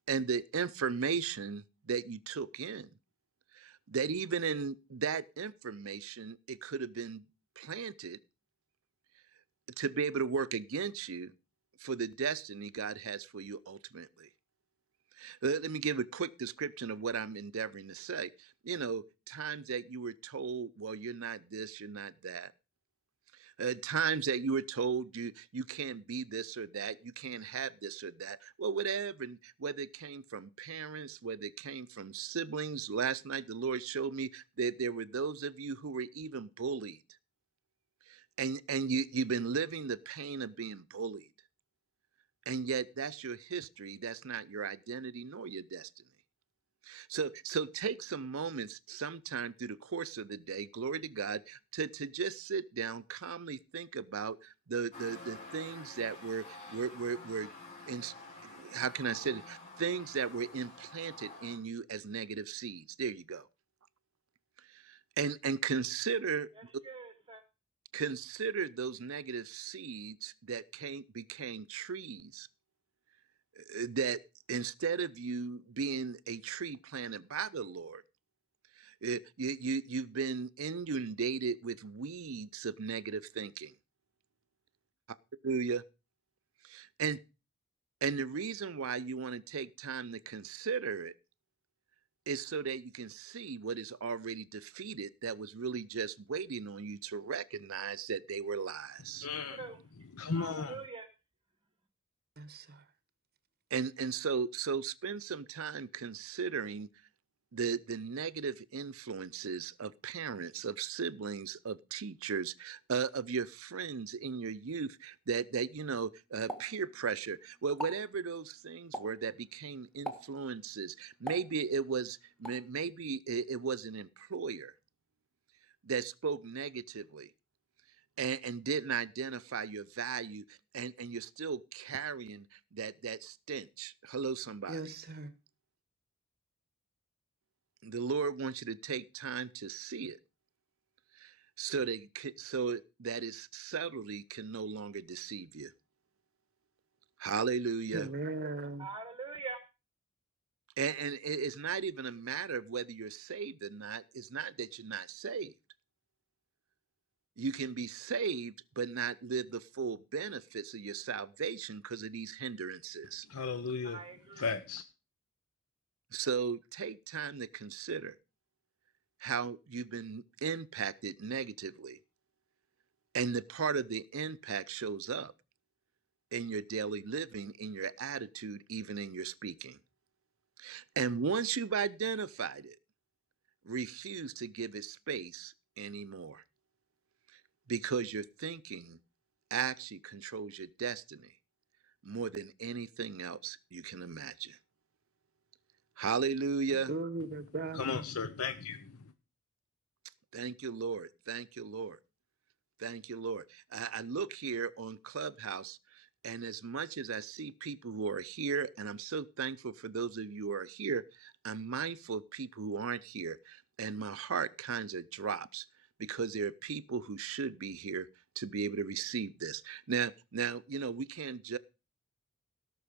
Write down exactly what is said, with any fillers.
and the information that you took in, that even in that information, it could have been planted to be able to work against you for the destiny God has for you ultimately. Let me give a quick description of what I'm endeavoring to say. You know, times that you were told, well, you're not this, you're not that. Uh, times that you were told you you can't be this or that, you can't have this or that. Well, whatever, whether it came from parents, whether it came from siblings. Last night, the Lord showed me that there were those of you who were even bullied. And, and you, you've been living the pain of being bullied. And yet that's your history. That's not your identity nor your destiny. So, so take some moments sometime through the course of the day, glory to God, to, to just sit down, calmly think about the, the, the things that were, were, were, were in, how can I say it? Things that were implanted in you as negative seeds. There you go. And, and consider... Consider those negative seeds that came, became trees, that instead of you being a tree planted by the Lord, you, you, you've been inundated with weeds of negative thinking. Hallelujah. And, and the reason why you want to take time to consider it is so that you can see what is already defeated that was really just waiting on you to recognize that they were lies. Mm. Come on. Yes, sir. And and so so spend some time considering the the negative influences of parents, of siblings, of teachers, uh, of your friends in your youth, that that you know, uh, peer pressure, well, whatever those things were that became influences. Maybe it was maybe it was an employer that spoke negatively and, and didn't identify your value, and and you're still carrying that that stench. Hello, somebody. Yes, sir. The Lord wants you to take time to see it so that, so that its subtlety can no longer deceive you. Hallelujah. Amen. Hallelujah. And, and it's not even a matter of whether you're saved or not. It's not that you're not saved. You can be saved, but not live the full benefits of your salvation because of these hindrances. Hallelujah. Facts. So take time to consider how you've been impacted negatively, and the part of the impact shows up in your daily living, in your attitude, even in your speaking. And once you've identified it, refuse to give it space anymore, because your thinking actually controls your destiny more than anything else you can imagine. Hallelujah. Come on, sir. Thank you. Thank you, Lord. Thank you, Lord. Thank you, Lord. I, I look here on Clubhouse, and as much as I see people who are here, and I'm so thankful for those of you who are here, I'm mindful of people who aren't here, and my heart kind of drops, because there are people who should be here to be able to receive this. Now, now, you know, we can't just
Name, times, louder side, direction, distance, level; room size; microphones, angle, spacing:
voice 1, 0.1-2.9 3.5-7.3 7.6-8.2 9.8-11.3 11.8-14.3 15.2-22.5 23.4-37.0 38.1-41.3 42.5-45.9 46.9-57.5 57.9-58.1 58.4-63.5 64.7-66.5 67.9-72.5 73.6-74.2 74.5-78.0 78.8-83.7 85.4-85.8 86.6-87.2 88.0-91.1 92.3-99.3 103.7-106.9 107.5-124.7 125.8-127.3 128.2-134.8 137.8-140.2 141.2-145.7 147.2-148.1 150.8-155.5 157.4-163.3 166.1-168.2 169.2-172.0 173.1-175.3 176.3-179.8 180.6-182.8 183.6-186.4 187.3-187.4 187.7-189.0 189.5-191.3 192.0-194.6 196.0-196.9 200.3-202.0 202.8-215.7 216.0-218.1 218.4-221.6, right 6 dB, 70° right, 0.6 m, -36 dB
sound 1, 54.9-61.6, left 2 dB, 35° left, 4.2 m, -50 dB
voice 2, 66.9-67.4 99.6-99.7 100.4-101.1 148.8-149.6 163.8-164.5, right 4 dB, 25° right, 2.0 m, -43 dB
voice 3, 99.2-99.7 100.0-100.9 163.3-164.0 164.3-164.8 197.7-199.1, left 5 dB, 90° left, 0.8 m, -36 dB
voice 4, 102.4-102.9 134.7-135.3 147.9-148.9 196.9-198.0, right 2 dB, 45° right, 1.2 m, -38 dB
Explosion, 116.5-117.4 117.7-118.1 118.9-119.3 120.1-120.4 121.3-122.0 122.5-122.7, equal, 5° left, 1.7 m, -42 dB
17.5 x 6.2 x 5.1 m
head